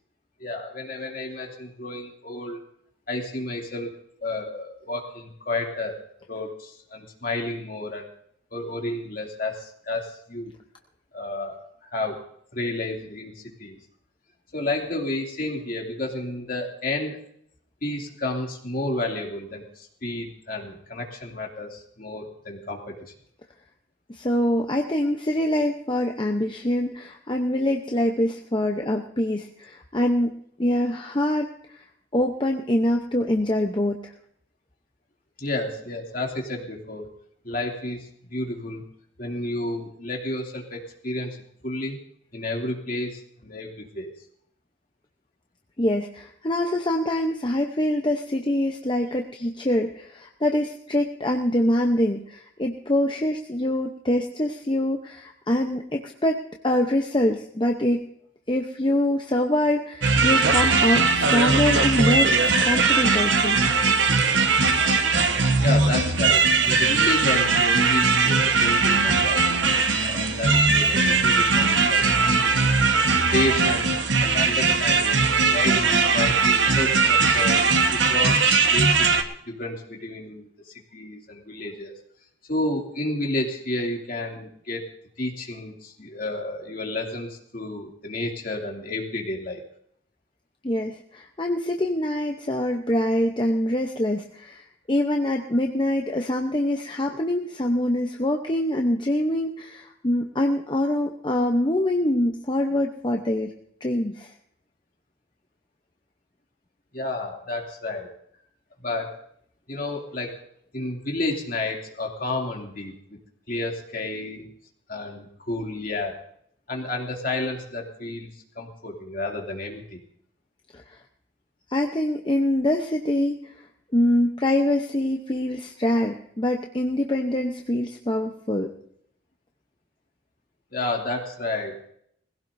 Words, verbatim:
Yeah, when I, when I imagine growing old, I see myself uh, walking quieter roads and smiling more and or worrying less, as as you uh, have realized in cities. So like the way same here, because in the end, peace comes more valuable than speed, and connection matters more than competition. So I think city life for ambition and village life is for uh, peace and a heart open enough to enjoy both. Yes, yes. As I said before, life is beautiful when you let yourself experience it fully in every place and every phase. Yes, and also sometimes I feel the city is like a teacher that is strict and demanding. It pushes you, tests you, and expect uh, results. But it, if you survive, you come out stronger and more confident also. Yeah, that's right. In the village also, we still building and learning. Uh, that's the only difference. But patience and understanding, guiding quietly without pressure is what basic difference between the cities and villages. So in village here you can get the teachings, uh, your lessons through the nature and everyday life. Yes, and city nights are bright and restless. Even at midnight, something is happening, someone is working and dreaming mm, and or uh, moving forward for their dreams. Yeah, that's right. But you know, like in village nights are calm and deep with clear skies and cool air, and and the silence that feels comforting rather than empty. I think in the city, mm, privacy feels rare, but independence feels powerful. Yeah, that's right.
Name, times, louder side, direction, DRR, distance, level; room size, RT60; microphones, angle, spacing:
voice 1, 0.4-2.6 3.1-3.9 4.2-5.9 6.3-8.1 8.5-10.5 11.1-11.6 11.8-12.2 12.5-13.8 14.5-17.2 17.8-22.9 35.4-37.1 37.4-38.8 39.2-41.4 41.6-42.0 42.3-44.1 65.6-69.4 70.0-72.0 73.1-73.9 74.2-77.6 77.9-79.1 79.5-81.9 82.5-84.8 85.2-89.6 106.9-108.2 108.8-109.2 109.7-110.4 110.7-112.9 113.5-114.5 114.9-116.2 116.7-120.0 130.7-131.9, left 2 dB, 50° left, 0 dB, 2.7 m, -31 dB
voice 2, 24.1-31.8 32.1-34.1 45.8-56.4 56.6-58.0 58.5-62.3 62.6-63.6 90.6-103.5 103.8-104.3 120.9-121.0 121.7-123.5 123.9-128.7, left 1 dB, 25° left, 2 dB, 0.8 m, -24 dB
sound 1, 60.0-79.2, right 4 dB, 80° right, 1.3 m, -20 dB
21.0 x 16.5 x 2.7 m, 0.67 s
head